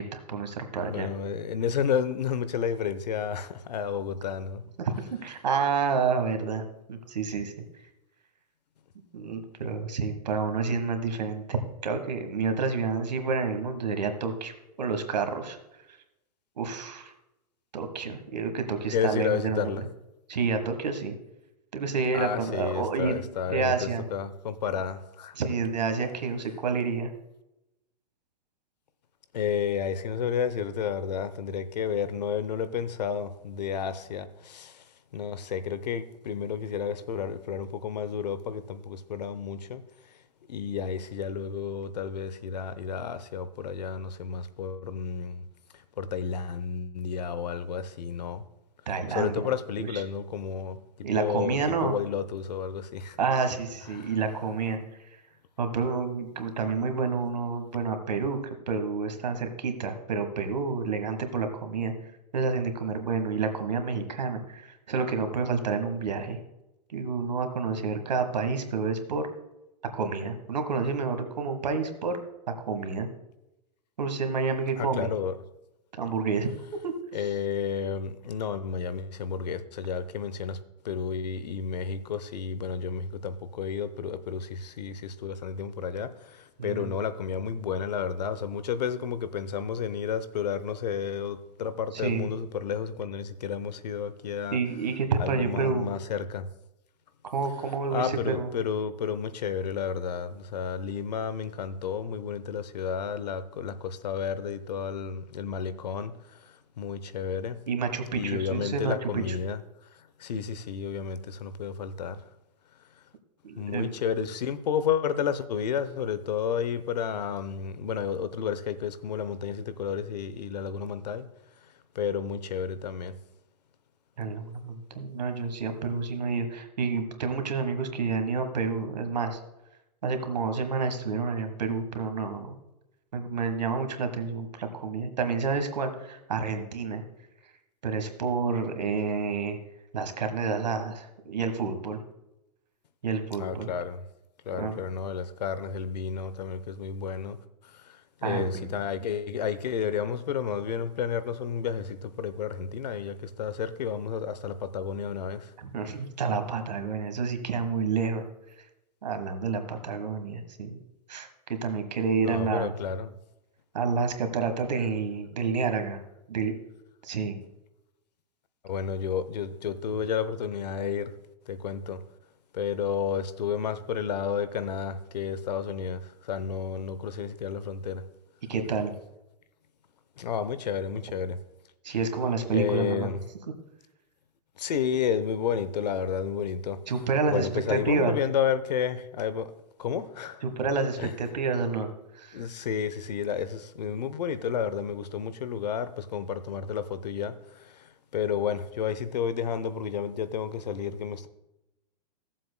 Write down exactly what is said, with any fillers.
por nuestra playa. Bueno, en eso no, no es mucha la diferencia a Bogotá, ¿no? Ah, verdad. Sí, sí, sí. Mm, Pero sí, para uno sí es más diferente. Claro que mi otra ciudad, si fuera en el mundo, sería Tokio, o los carros. Uf, Tokio. Yo creo que Tokio está ¿Quieres ir a lejos en el visitarla? mundo. Sí, a Tokio sí. Tengo que seguir la Ah, sí, pregunta. O está, ir está de bien, entonces Asia. toca comparada. Sí, desde Asia que no sé cuál iría. Eh, ahí sí no sabría decirte la verdad, tendría que ver, no, he- no lo he pensado, de Asia. No sé, creo que primero quisiera explorar, explorar un poco más de Europa, que tampoco he explorado mucho, y ahí sí ya luego tal vez ir a, ir a Asia o por allá, no sé, más por, mm, por Tailandia o algo así, ¿no? Sobre todo por Tailandia. las Uy. películas, ¿no? Como Y la tipo, comida tipo White no. Lotus o algo así. Ah, sí, sí, sí. Y la comida. No, pero como también muy bueno uno, bueno, a Perú, que Perú está cerquita, pero Perú, elegante por la comida. Entonces hacen de comer bueno. Y la comida mexicana. Eso es lo que no puede faltar en un viaje. Digo, uno va a conocer cada país, pero es por la comida. Uno conoce mejor como país por la comida. Usted en Miami, ¿qué Ah, come? claro. Hamburguesa. Eh, no, en Miami sí hamburguesa, ya que mencionas Perú y, y México, sí, bueno, yo a México tampoco he ido, pero a Perú sí, sí, sí estuve bastante tiempo por allá, pero no, Ujú. la comida muy buena, la verdad, o sea, muchas veces como que pensamos en ir a explorar, no sé, otra parte del mundo Sí. súper lejos cuando ni siquiera hemos ido aquí a ¿Y, y qué te algo pareció más, Perú? más cerca. ¿Cómo, cómo lo Ah, viste pero, Perú? pero, pero muy chévere, la verdad. O sea, Lima me encantó, muy bonita la ciudad, la, co- la Costa Verde y todo el, el malecón, muy chévere. Y Machu Y Picchu, ¿estuviste en obviamente la Machu Picchu? comida, sí, sí, sí, obviamente eso no puede faltar. Muy Eh, chévere, sí, un poco fuerte la subida, sobre todo ahí para, mm, bueno, hay otros lugares que hay que es como la montaña Siete Colores y, y la Laguna Mantay, pero muy chévere también. en la montaña. No, yo sí a Perú sí no he ido. Y tengo muchos amigos que han ido a Perú. Es más, hace como dos semanas estuvieron allá en Perú, pero no. Me, me llama mucho la atención por la comida. También sabes cuál, Argentina, pero es por eh, las carnes asadas y el fútbol. Y el Ah, fútbol. claro, claro, Ah, claro, no, de las carnes, el vino también que es muy bueno. ah, Eh, sí, ta- bueno. hay que, hay que, deberíamos, pero más bien planearnos un viajecito por ahí por Argentina, y ya que está cerca y vamos a- hasta la Patagonia de una vez. Hasta la Patagonia, eso sí queda muy lejos. Hablando de la Patagonia, sí. Que también quiere ir a No, pero la, claro. a las cataratas del, del Niágara. Del, sí. Bueno, yo, yo, yo tuve ya la oportunidad de ir, te cuento, pero estuve más por el lado de Canadá que de Estados Unidos. O sea, no, no crucé ni siquiera la frontera. ¿Y qué tal? Ah, muy chévere, muy chévere. Si es como en las películas, ¿o no? Eh, sí, es muy bonito, la verdad, muy bonito. ¿Supera las Bueno, pues ahí vamos expectativas? viendo a ver qué... ahí va- ¿Cómo? ¿Supera las expectativas o no? Sí, sí, sí, la- eso es, es muy bonito, la verdad, me gustó mucho el lugar, pues como para tomarte la foto y ya. Pero bueno, yo ahí sí te voy dejando porque ya, ya tengo que salir, que me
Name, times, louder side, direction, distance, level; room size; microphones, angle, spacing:
voice 1, 0.0-1.1 4.8-6.6 6.9-7.8 9.1-15.6 16.6-17.1 17.7-19.7 20.3-21.2 21.7-24.0 25.3-27.1 48.9-49.5 49.8-50.0 51.0-51.9 53.2-54.8 55.6-61.9 62.3-66.4 66.9-69.3 69.9-72.2 72.6-73.1 74.0-75.1 76.0-76.5 76.8-76.9 86.6-86.9 91.9-92.3 94.5-95.9 97.3-98.5 107.7-109.3 113.4-113.9 124.2-129.4 130.0-132.6 133.1-137.0 137.8-139.6 139.9-142.0 143.0-143.7 144.5-144.8 148.2-148.8 155.6-158.2 159.0-160.8 161.1-162.7 163.7-166.0 166.3-166.5 167.0-167.4 178.5-178.9 181.8-183.1 186.9-188.1 190.4-191.9 192.1-192.4, right 5 dB, 85° right, 1.4 m, -29 dB
voice 2, 0.8-4.6 18.9-19.8 22.1-25.3 29.3-34.8 35.1-39.8 40.5-45.5 46.0-48.4 49.1-50.8 51.1-53.3 53.9-54.1 74.8-75.3 77.1-80.6 80.8-94.6 95.2-96.5 97.9-106.1 106.8-107.6 108.2-109.6 110.2-112.2 113.6-121.3 121.9-123.2 143.4-144.0 144.5-147.4 147.8-155.5 162.2-163.1 168.6-171.1 171.5-172.0 172.5-178.0 180.2-181.4 182.5-183.2 184.6-186.8 187.3-189.5 189.8-190.4 191.0-191.1 192.3-197.9 198.1-201.3, left 7 dB, 80° left, 0.8 m, -31 dB
16.0 x 7.5 x 2.2 m
hypercardioid pair, 130°, 21 cm